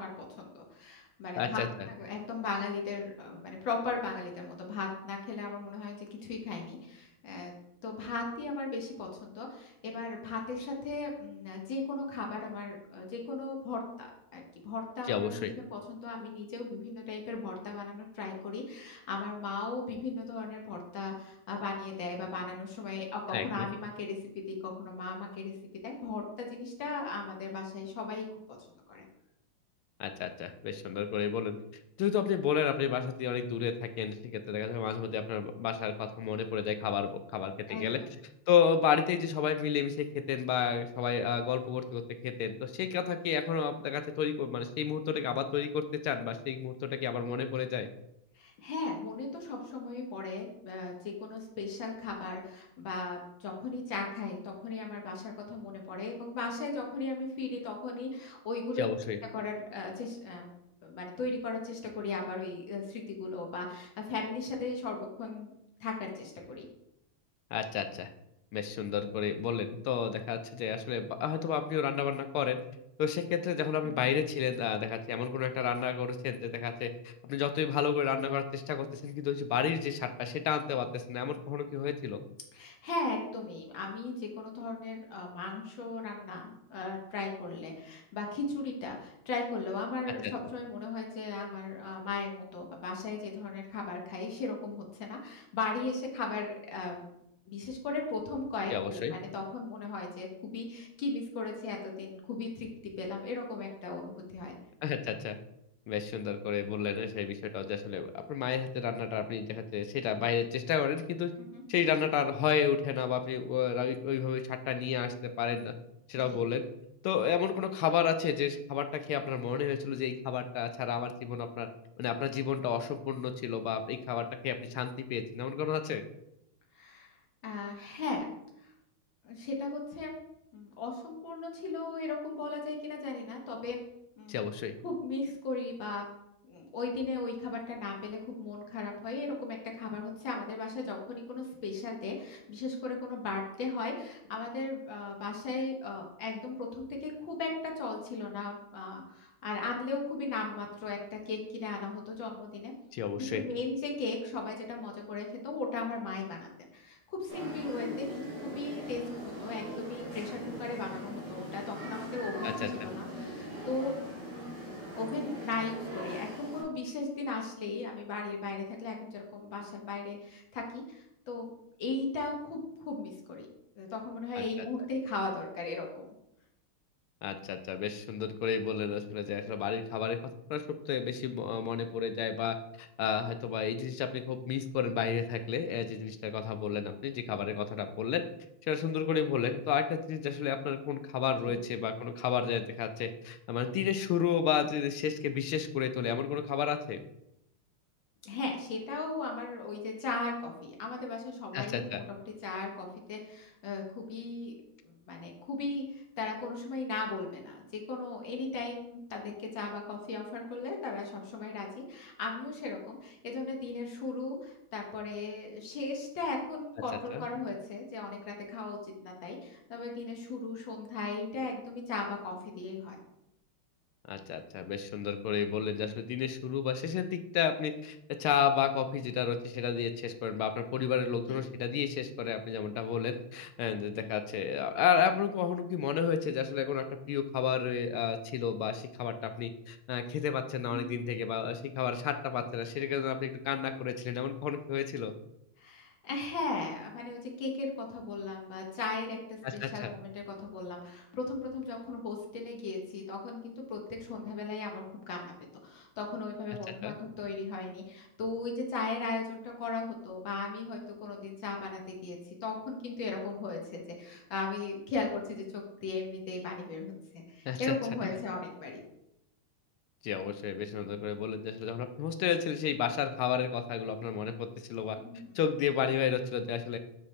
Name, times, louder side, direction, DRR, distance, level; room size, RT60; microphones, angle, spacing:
voice 1, 0.0-1.6 1.9-7.5 7.8-25.5 25.8-28.3 28.9-29.1 37.7-37.9 48.3-58.8 59.3-60.5 60.8-65.5 65.8-66.7 73.8-74.1 82.5-97.1 97.5-102.7 103.0-104.6 111.4-111.6 116.3-116.5 126.7-127.1 127.4-128.3 129.2-130.1 130.5-133.8 134.2-134.4 134.8-136.1 136.5-152.7 153.2-163.9 165.0-171.5 171.8-173.5 173.7-176.1 191.4-191.6 198.2-204.5 204.8-222.9 231.3-231.4 240.7-240.9 245.6-255.3 255.6-268.8 275.0-275.2, left 4 dB, 65° left, 1 dB, 1.7 m, -37 dB
voice 2, 1.4-1.7 15.1-15.5 23.3-23.7 30.0-31.6 32.0-38.0 38.5-47.9 58.8-59.2 67.5-68.1 68.5-72.6 73.0-82.2 90.2-90.3 98.7-99.1 104.8-105.4 105.9-111.3 111.7-115.7 116.1-116.6 117.0-121.7 122.0-126.0 134.3-134.7 152.9-153.4 162.4-162.9 174.4-174.7 177.2-180.2 180.5-188.2 188.7-197.0 201.5-202.0 217.1-217.2 224.1-245.1 249.4-249.9 256.8-256.9 267.5-267.7 268.0-268.1 270.0-275.0 275.3-276.8, left 8 dB, 80° left, 9 dB, 1.5 m, -31 dB
sound 1, 157.3-166.6, equal, 60° right, 3.1 m, -40 dB
8.2 x 4.2 x 3.2 m, 0.82 s
omnidirectional pair, 2.4 m